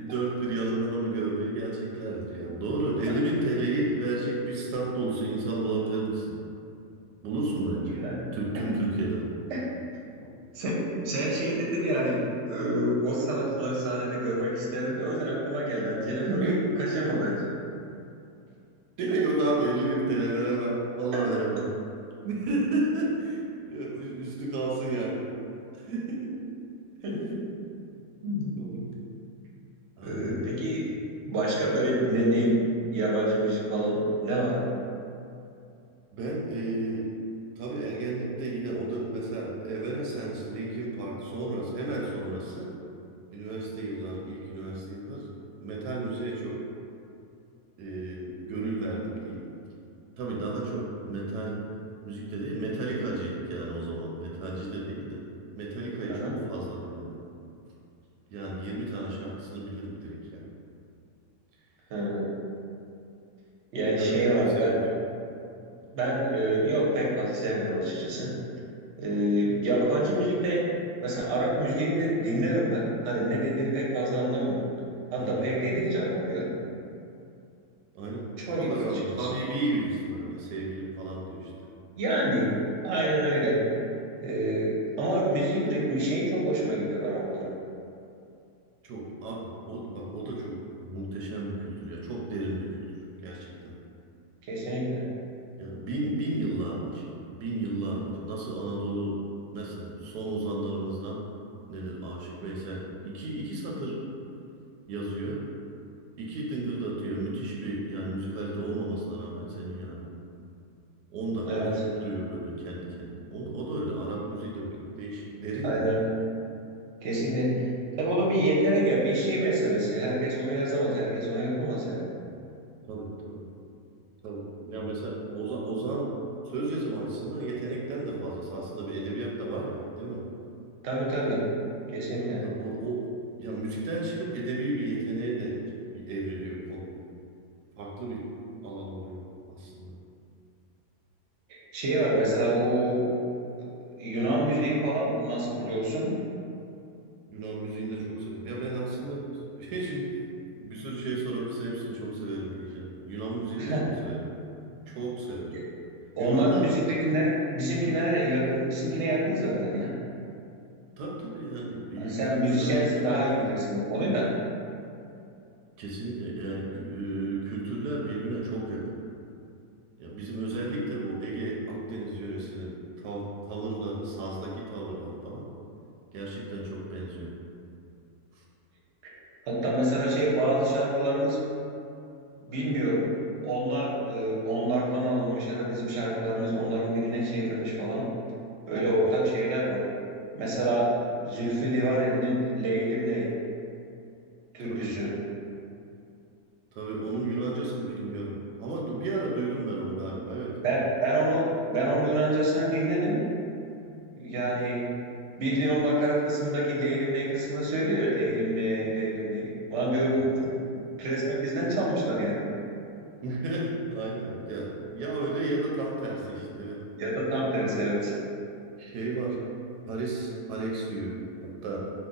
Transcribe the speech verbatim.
Dört bir yanından onu görmeyi gerçeklerdir yani. Doğru. elli bin T L'yi verecek bir stand dolusu insan bulabilir misin? Bulursun bence. Tüm, tüm Türkiye'de. Sen, sen şey dedin ya hani e, o sanatçıları sahnede görmek isterdim de o yüzden aklıma geldi. Hani Jennifer kaçırma bence. Yok abi elli bin T L veremem. Vallahi veremem. Üstü kalsın yani. Ee, peki başka böyle dinlediğin yabancı müzik falan ne var? Ben eee tabii ergenlikte yine o da mesela Evanescence, Linkin Park sonrası hemen sonrası üniversite yılları, ilk üniversite yıllar metal müziğe çok eee, gönül verdim diyeyim. Tabii daha çok metal müzikte değil, Metallica'cıydık yani o zaman. Metalci de değildim. Metallica'yı Aha. çok fazla dinledim. Yani yirmi tane şarkısını bilirim direkt yani. Ha. Yani Sen şey dinlemeyi var seviyor ben musun? ben e, yok pek fazla sevmiyorum açıkçası. E, Yabancı müzikte mesela Arap müziğini de dinlerim ben. Hani ne dediğini pek fazla anlamam. Hı Hatta hı. pek dedikçe anlamıyorum. Aynen. Çok ilginç Ama açıkçası. Habibi büyük ihtimalle sevgilim falan diyor işte. Yani aynen öyle. E, ama müzik ritmi şeyi çok hoşuma gidiyor Arapların. Çok abi o, bak o da çok muhteşem bir kültür ya. Çok derin bir kültür gerçekten. Kesinlikle. Yani bin, bin yıllardır, bin yıllardır nasıl Anadolu mesela son ozanlarımızdan nedir Aşık Veysel iki, iki satır yazıyor. İki dıngırdatıyor. Müthiş bir yani müzikalite olmamasına rağmen senin yani. On dakika Evet. düşündürüyor böyle kendi kendine. O, o da öyle. Arap müziği de öyle. Değişik, derin yani. Aynen. Kesinlikle. Tabii o da bir yetenek ya, bir şey meselesi. Herkes onu yazamaz, herkes onu yapamaz yani. Tabii tabii. Tabii. Ya mesela Ozan, Ozan söz yazımı açısından yetenekten de fazlası. Aslında bir edebiyat da var ya, değil mi? Tabii tabii. Kesinlikle. Ya, o, o ya müzikten çıkıp edebi bir yeteneğe de evriliyor konu. Farklı bir alan oluyor aslında. Şey var mesela bu Yunan müziği falan nasıl buluyorsun? Yunan müziğini de çok seviyorum. Ya ben aslında şimdi bir sürü şey sorabilirsin hepsini çok severim diyeceğim. Yunan müziğini de çok severim. Çok severim. Onların Yunanlar müziklerinden bizimkilere yakın, bizimkine yakın zaten ya. tabii tabii yani Yani y- sen kültürel müzisyensin daha iyi bilirsin bu konuyu da. kesinlikle yani kü- e, kültürler birbirine çok yakın. Ya bizim özellikle bu Ege Akdeniz yöresinin tav tavırları, sazdaki tavırlar falan gerçekten çok benziyor. Hatta mesela şey bazı şarkılarımız bilmiyorum. Onlar e, onlardan alınmış ya da bizim şarkılarımız onların diline çevrilmiş falan. Öyle ortak şeyler var. Mesela Zülfü Livaneli'nin Leylim Leylim Tabii türküsü. tabii. Tabii onun Yunancasını bilmiyorum. Ama du- bir ara duydum ben onu galiba. Evet. Ben ben onu ben onun Yunancasını dinledim. Yani bildiğin o nakarat kısmındaki Leylim Leylim kısmını söylüyor ya, Leylim Leylim Leylim Leylim. Lan diyorum resmen bizden çalmışlar yani. Aynen. Ya, ya öyle ya da tam tersi işte. Evet. Ya da tam tersi, evet. Şey var. Haris Alexiou hatta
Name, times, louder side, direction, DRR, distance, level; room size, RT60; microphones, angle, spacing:
voice 1, 0.0-6.4 7.2-8.0 8.3-9.3 16.3-16.7 19.0-21.6 22.2-25.3 25.7-26.3 28.6-28.9 30.0-30.4 36.1-37.1 37.6-42.7 43.3-45.3 45.6-46.6 47.8-49.4 50.2-51.6 52.0-55.2 55.5-57.2 58.3-60.4 64.0-64.8 75.2-75.5 77.9-78.3 78.6-81.5 88.8-92.8 93.2-93.7 95.6-97.1 97.4-99.2 99.5-101.2 101.7-104.0 104.9-105.4 106.2-110.1 111.1-115.9 122.9-123.5 124.2-126.1 126.5-130.2 132.4-133.1 133.4-135.6 135.9-136.9 137.8-138.2 138.6-139.2 139.5-139.9 147.3-150.1 150.6-154.2 154.9-155.6 156.2-156.8 161.0-163.5 165.8-168.8 170.0-172.8 173.0-175.5 176.1-177.3 188.7-189.0 194.6-195.0 196.7-200.5 213.2-216.8 218.8-219.4 219.9-221.9, right 2 dB, 85° right, -2 dB, 1.1 m, -32 dB
voice 2, 7.9-8.2 9.5-9.6 10.5-16.5 16.8-17.5 27.0-27.4 28.2-28.8 30.0-30.9 31.2-34.7 56.1-56.4 61.9-62.3 63.7-64.8 65.9-68.4 69.0-70.7 71.0-74.7 75.1-76.5 78.5-79.3 81.9-82.5 82.8-83.7 84.2-87.5 94.5-95.1 111.4-111.7 115.6-116.1 117.0-117.6 118.0-122.0 130.8-131.5 131.9-132.4 141.5-143.1 143.6-143.7 144.0-146.1 153.6-153.9 155.5-155.6 156.2-159.9 162.0-164.3 179.0-179.1 179.5-181.4 182.5-183.1 183.4-188.1 188.7-189.8 190.3-193.3 194.5-195.1 200.6-203.3 204.2-204.9 205.4-212.4 217.0-218.2, right 1 dB, 60° right, -4 dB, 0.8 m, -27 dB
2.8 x 2.3 x 3.7 m, 2.6 s
omnidirectional pair, 1.6 m